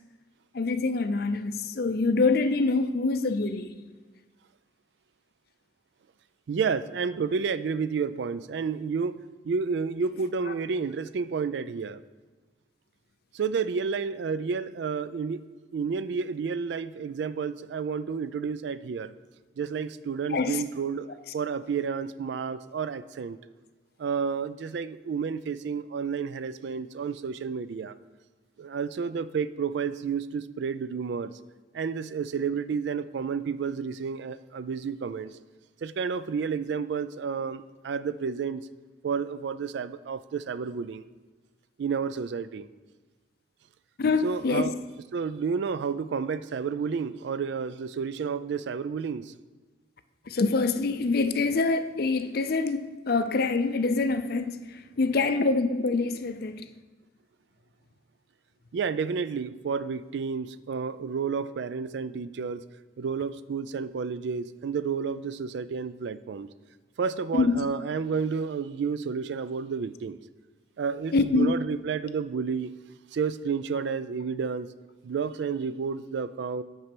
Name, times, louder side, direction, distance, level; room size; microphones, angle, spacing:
voice 1, 0.5-3.8 20.3-20.6 44.0-44.7 50.3-56.7 67.3-67.7 71.1-71.6, left 3 dB, 50° left, 0.5 m, -25 dB
voice 2, 6.5-9.2 9.4-12.0 13.3-15.4 15.7-19.1 19.6-21.1 21.3-23.4 24.0-27.9 28.6-31.4 31.7-35.4 35.8-38.6 39.0-41.0 41.8-42.7 44.2-44.7 45.1-49.3 58.7-62.6 63.0-66.5 67.0-70.2 70.8-72.7 73.1-74.7 75.0-76.6, right 5 dB, 65° right, 0.3 m, -30 dB
9.5 x 4.4 x 6.0 m
head